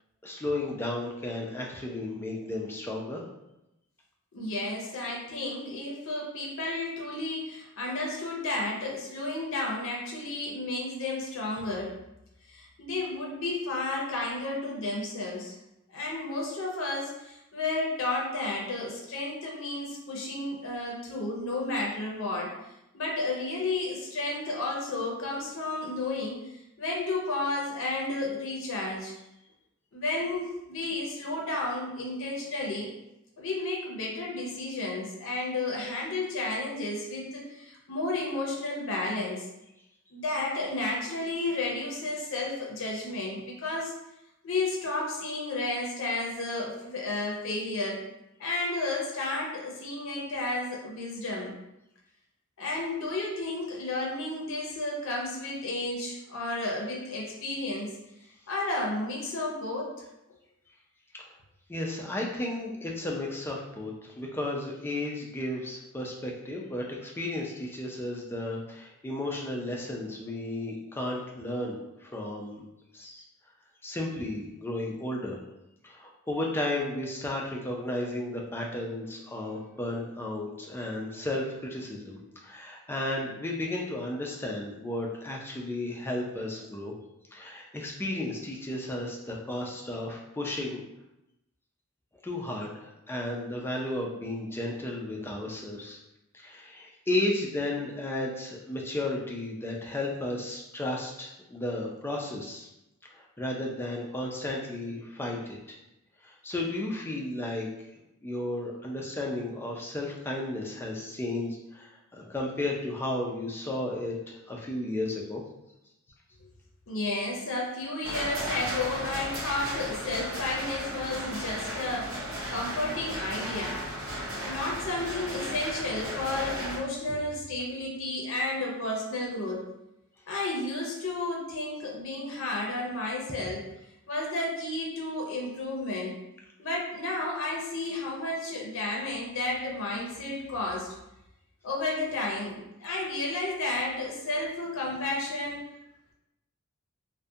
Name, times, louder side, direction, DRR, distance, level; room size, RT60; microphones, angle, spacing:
voice 1, 0.2-3.2 61.2-61.3 61.7-63.9 64.2-72.6 72.9-73.2 73.8-75.4 75.8-86.9 87.3-90.8 92.2-96.0 96.3-102.7 103.1-105.6 106.2-107.7 108.2-115.4, left 1 dB, 10° left, -1 dB, 0.3 m, -33 dB
voice 2, 4.3-11.9 12.5-15.5 15.9-22.5 22.9-26.5 26.8-29.1 29.9-32.9 33.4-39.4 40.1-43.9 44.4-48.0 48.4-51.5 52.6-57.9 58.5-59.9 116.9-123.8 124.4-129.6 130.3-133.6 134.1-136.1 136.6-140.9 141.6-145.6, left 2 dB, 65° left, -2 dB, 0.5 m, -32 dB
sound 1, 118.0-126.8, equal, 70° right, 0.7 m, -35 dB
2.3 x 2.1 x 2.6 m, 0.89 s
head